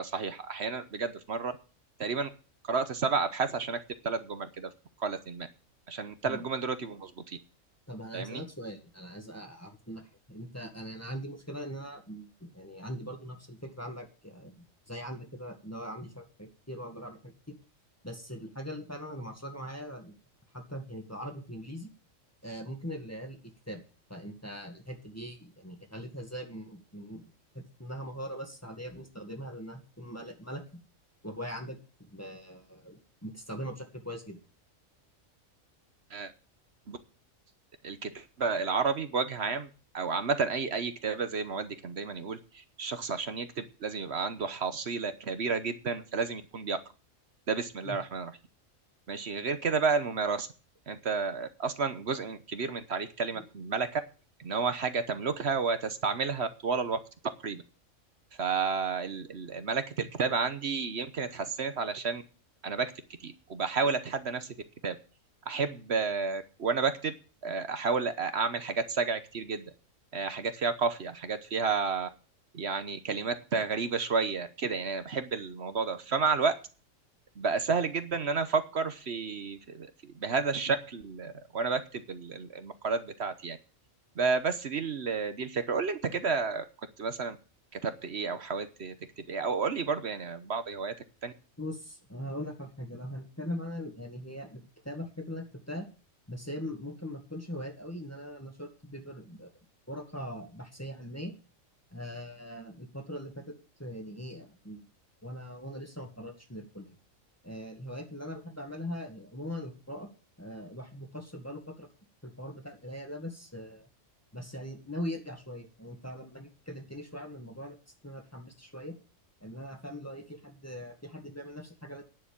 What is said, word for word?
صحيحه. احيانا بجد في مره تقريبا قرات السبع ابحاث عشان اكتب ثلاث جمل كده في مقاله ما، عشان الثلاث جمل دول يبقوا مظبوطين. طب انا اسالك سؤال، انا عايز اعرف منك حاجه. انت انا انا عندي مشكله ان انا يعني عندي برضو نفس الفكره عندك، يعني زي عندك كده ان هو عندي شغف حاجات كتير واقدر اعمل حاجات كتير، بس الحاجه اللي فعلا اللي معصلك معايا حتى يعني في العربي وفي الانجليزي آه ممكن اللي هي الكتابه. فانت الحته دي يعني حلتها ازاي من من حته انها مهاره بس عاديه بنستخدمها لانها تكون ملكه وهوايه عندك بتستخدمها بشكل كويس جدا؟ آه الكتابه العربي بوجه عام او عامه اي اي كتابه، زي ما والدي كان دايما يقول الشخص عشان يكتب لازم يبقى عنده حصيله كبيره جدا، فلازم يكون بيقرا. ده بسم الله الرحمن الرحيم. ماشي. غير كده بقى الممارسه. انت اصلا جزء كبير من تعريف كلمه ملكه ان هو حاجه تملكها وتستعملها طوال الوقت تقريبا. فملكه الكتابه عندي يمكن اتحسنت علشان انا بكتب كتير وبحاول اتحدى نفسي في الكتاب. احب وانا بكتب احاول اعمل حاجات سجع كتير جدا، حاجات فيها قافيه، حاجات فيها يعني كلمات غريبه شويه كده، يعني انا بحب الموضوع ده. فمع الوقت بقى سهل جدا ان انا افكر في, في بهذا الشكل وانا بكتب المقالات بتاعتي يعني. بس دي دي الفكره. قول لي انت كده كنت مثلا كتبت ايه او حاولت تكتب ايه، او قول لي برضه يعني بعض هواياتك التانية. بص هقول لك على حاجه، لو هنتكلم عن يعني هي الكتابه الحاجات اللي انا كتبتها، بس هي ممكن ما تكونش هوايات قوي. ان انا نشرت بيبر ورقه بحثيه علميه آه الفتره اللي فاتت يعني ايه وانا وانا لسه ما اتخرجتش من الكليه. آه الهوايات اللي انا بحب اعملها عموما القراءه. آه الواحد مقصر بقاله فتره في الحوار بتاع القرايه ده، بس آه بس يعني ناوي يرجع شويه. يعني انت لما جيت كلمتني شويه عن الموضوع انا حسيت ان انا اتحمست شويه، ان انا فاهم اللي هو ايه، في حد في حد بيعمل نفس الحاجه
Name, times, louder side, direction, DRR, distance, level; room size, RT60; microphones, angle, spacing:
voice 1, 0.0-1.5 2.0-2.3 2.7-4.7 5.0-5.5 5.9-7.4 8.1-8.4 36.1-36.3 36.9-37.0 37.8-46.8 47.5-48.3 49.1-50.5 50.9-54.0 54.4-57.0 57.4-57.6 58.4-62.2 62.6-62.9 63.2-64.5 64.8-65.0 65.5-67.1 67.4-69.7 70.1-72.1 72.5-76.5 77.4-83.6 84.2-86.6 87.0-87.4 87.8-89.0 89.3-90.9 91.2-91.3, right 5 dB, 55° right, 10 dB, 1.2 m, -31 dB
voice 2, 7.9-17.6 18.0-20.2 20.5-21.9 22.4-23.8 24.1-27.2 27.5-30.8 31.2-34.4 47.8-48.0 91.6-95.9 96.3-99.5 99.9-101.3 101.9-103.5 103.8-104.8 105.2-107.0 107.4-110.1 110.4-111.9 112.2-113.9 114.3-117.8 118.0-119.0 119.4-122.0, equal, 10° left, 3 dB, 1.9 m, -41 dB
10.0 x 7.0 x 8.5 m, 0.35 s
omnidirectional pair, 1.4 m